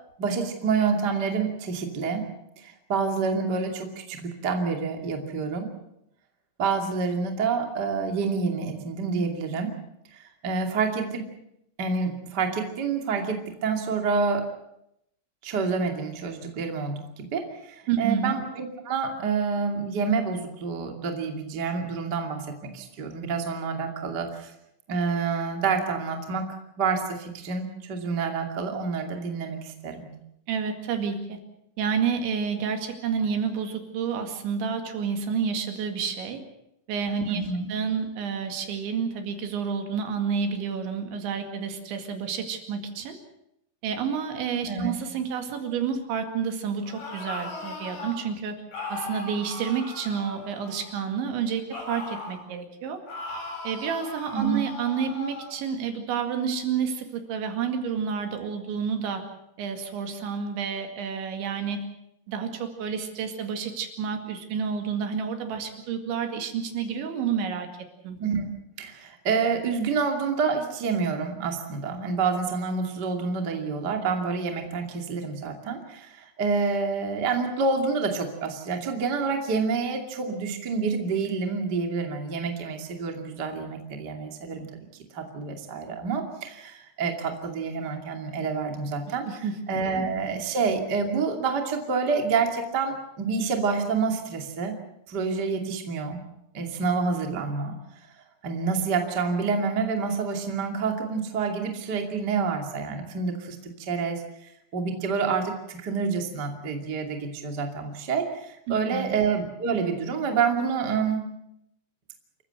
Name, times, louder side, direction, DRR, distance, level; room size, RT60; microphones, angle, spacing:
voice 1, 0.2-2.2 2.6-5.7 6.6-9.7 10.1-11.3 11.8-14.4 15.4-24.5 24.9-30.1 37.3-37.7 44.7-44.9 54.3-54.7 68.2-84.7 85.1-89.2 89.7-94.7 95.1-96.2 96.5-97.8 98.4-111.3, right 5 dB, 35° right, 4 dB, 1.8 m, -28 dB
voice 2, 17.9-18.3 30.5-31.4 31.8-36.4 36.9-37.4 37.7-43.2 43.8-48.6 48.9-53.0 53.6-59.2 59.6-61.9 62.3-67.7 68.0-68.2 89.1-89.6 90.0-90.1 108.7-109.1, right 6 dB, 65° right, 5 dB, 4.2 m, -29 dB
sound 1, 46.8-48.2 48.7-51.0 51.7-52.4 53.1-55.6, left 3 dB, 55° left, 9.2 m, -38 dB
28.0 x 15.0 x 8.0 m, 0.80 s
omnidirectional pair, 5.9 m